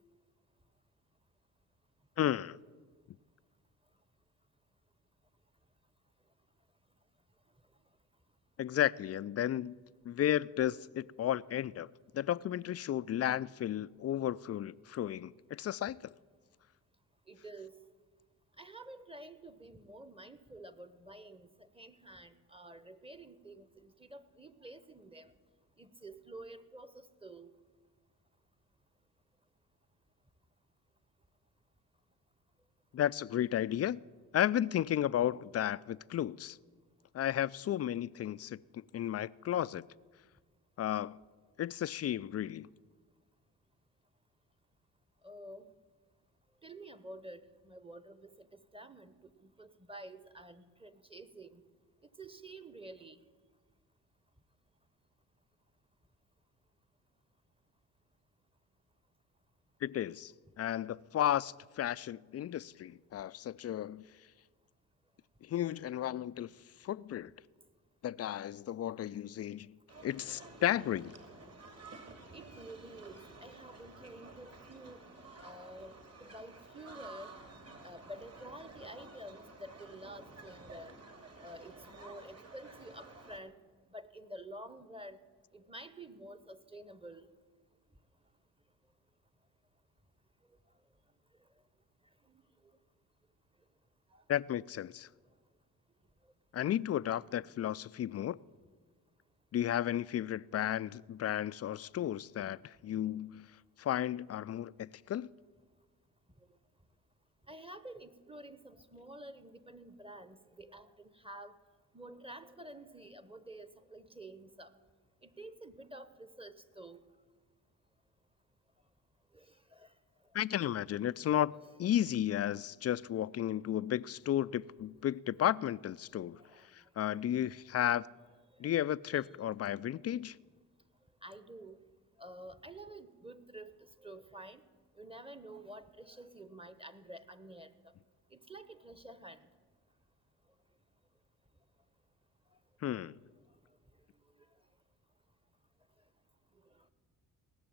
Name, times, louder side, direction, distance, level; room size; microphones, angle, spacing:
voice 1, 2.2-2.6 8.6-9.7 10.0-11.9 12.1-16.1 32.9-34.0 34.3-36.6 37.1-39.8 40.8-41.2 41.6-42.7 59.8-60.3 60.6-64.0 65.4-66.5 66.8-67.3 68.0-69.7 70.0-71.1 94.3-95.1 96.5-98.4 99.5-103.5 103.8-105.3 120.3-121.5 121.8-126.4 126.7-128.1 128.6-130.4 142.8-143.2, left 11 dB, 40° left, 0.4 m, -33 dB
voice 2, 17.3-17.8 18.6-25.3 25.8-27.5 45.2-45.7 46.6-49.1 49.4-51.6 52.2-53.2 72.3-75.0 75.4-77.3 77.8-80.9 81.4-83.6 83.9-85.2 85.5-87.3 92.3-92.4 94.1-94.2 107.5-111.6 111.9-114.7 115.2-117.0 119.3-119.9 126.4-126.7 127.7-127.8 131.2-131.8 132.2-134.6 135.0-137.9 138.3-139.5, right 1 dB, 15° right, 1.1 m, -50 dB
sound 1, 69.9-83.4, right 3 dB, 35° right, 2.4 m, -52 dB
18.5 x 6.8 x 8.8 m
hypercardioid pair, 45°, 42 cm